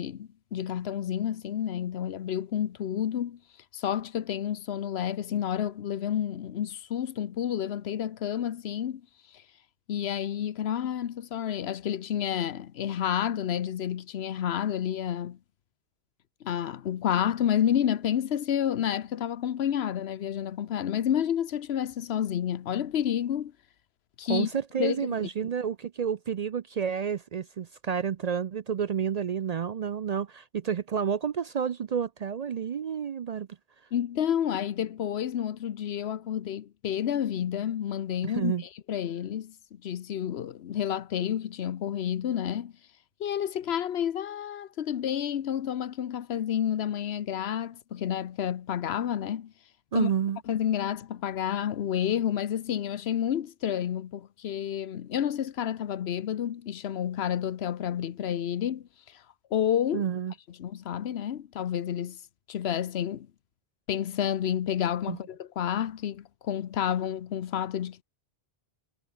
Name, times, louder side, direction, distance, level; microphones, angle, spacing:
voice 1, 0.0-3.4 3.7-9.0 9.9-15.4 16.4-23.5 24.2-24.5 24.8-25.1 33.9-38.5 38.9-39.5 39.8-42.7 43.2-49.5 49.9-50.1 50.5-58.9 59.5-60.1 60.6-62.2 62.5-63.3 63.9-68.0, left 10 dB, 80° left, 1.0 m, -30 dB
voice 2, 24.3-33.5 38.2-38.6 49.9-50.4 59.9-60.3 65.1-65.2, right 7 dB, 50° right, 0.5 m, -30 dB
omnidirectional pair, 1.0 m